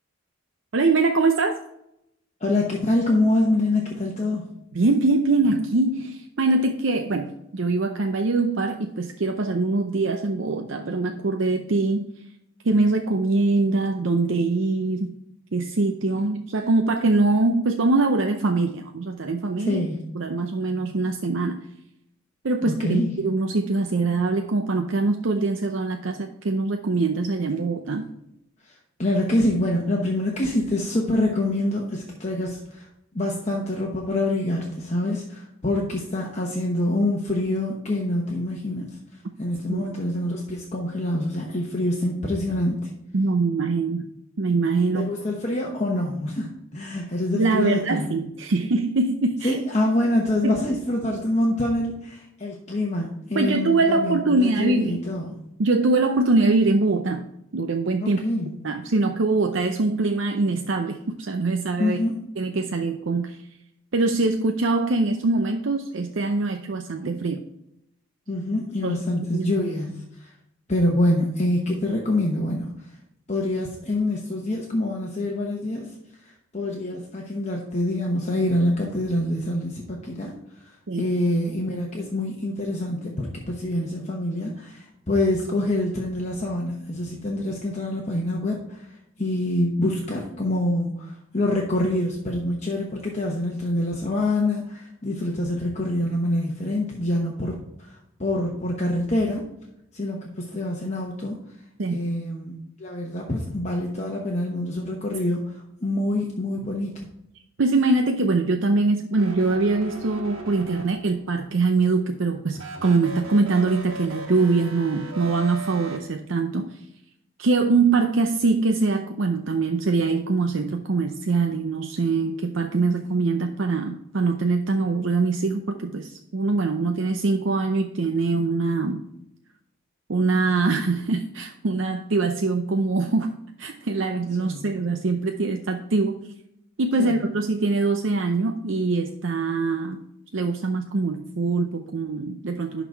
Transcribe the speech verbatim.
Hola Jimena, ¿cómo estás? Hola, ¿qué tal? ¿Cómo vas, Milena? ¿Qué tal todo? Bien, bien, bien, aquí. Imagínate que, bueno, yo vivo acá en Valledupar y pues quiero pasarme unos días en Bogotá, pero me acordé de ti. ¿Qué me recomiendas? ¿Dónde ir? ¿Qué sitio? O sea, como para que no, pues vamos a durar en familia, vamos a estar en familia y Sí, durar más o menos una semana. Pero pues ok. queremos ir a unos sitios así agradables como para no quedarnos todo el día encerrados en la casa. ¿Qué nos recomiendas allá en Bogotá? Claro que sí. Bueno, lo primero que sí te súper recomiendo es que traigas bastante ropa para abrigarte, ¿sabes? Porque está haciendo un frío que no te imaginas. En este Sí. momento yo tengo los pies congelados, o sea, el frío está impresionante. No me imagino, me ¿Te imagino. gusta el frío o no? ¿Eres del La frío o verdad, qué? sí. Sí, ah, bueno, entonces vas a disfrutarte un montón el, el clima, Pues yo tuve em, la también la oportunidad de lluvia y vivir, todo. yo tuve la oportunidad de vivir en Bogotá, duré un buen Ok. tiempo en Bogotá, sino que Bogotá es un clima inestable, o sea, no se sabe, Ujú. tiene que salir con... Pero sí he escuchado que en estos momentos, este año ha hecho bastante frío. Ujú, y Entonces, bastantes lluvias. Pero bueno, eh, ¿qué te recomiendo? Bueno, podrías en estos días, como van a ser varios días, podrías agendarte, digamos, a ir a la Catedral de Sal de Zipaquirá. sí, Eh, y mira que es muy interesante porque pues si vienes en familia, puedes coger el tren de la Sabana. Eso sí, tendrías que entrar a la página web y buscar como los recorridos, pero es muy chévere porque te vas en el tren de la Sabana, disfrutas el recorrido de una manera diferente, ya no por, por, por carretera, sino que pues te vas en auto. sí. Eh, la verdad, pues vale toda la pena del mundo, es un recorrido muy, muy bonito. Pues imagínate que, bueno, yo también, es, bueno, yo había visto por internet el parque Jaime Duque, pero pues como me estás comentando ahorita que las lluvias no, no van a favorecer tanto. Que un parque así que sea, bueno, también sería ir como a centros comerciales, no sé qué parque me recomiendas para, para no tener tan aburrido a mis hijos, porque pues uno, bueno, uno tiene cinco años y tiene una, una, una activación como el aire, no Sí, sé, o sea, siempre tiene, está activo. Y pues el sí. otro sí tiene doce años y está, le gusta más como el fútbol, como de pronto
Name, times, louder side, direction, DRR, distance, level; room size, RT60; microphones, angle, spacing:
voice 1, 0.7-1.6 4.7-12.1 12.6-15.1 15.5-19.8 20.2-21.6 22.4-28.1 39.7-39.8 43.1-44.1 44.4-45.1 47.3-49.6 50.4-50.5 53.3-55.0 55.6-57.2 57.5-58.2 58.6-62.0 62.4-63.4 63.9-67.4 68.8-69.5 80.9-81.1 101.8-102.0 107.6-116.8 117.4-129.0 130.1-133.3 133.6-136.2 136.8-140.0 140.3-142.8, right 3 dB, 65° right, 4 dB, 0.6 m, -23 dB
voice 2, 2.4-4.4 19.6-20.0 22.6-23.1 28.6-38.8 39.4-42.9 44.9-48.1 49.4-55.3 58.0-58.5 61.8-62.3 68.3-70.3 70.7-73.0 73.3-99.4 99.9-101.4 101.9-102.5 102.8-107.1 134.4-134.7 137.0-137.2, left 1 dB, 35° left, -1 dB, 1.0 m, -26 dB
sound 1, 109.1-111.3 112.5-116.0, right 2 dB, 80° right, 1.8 m, -37 dB
11.5 x 4.0 x 4.6 m, 0.81 s
head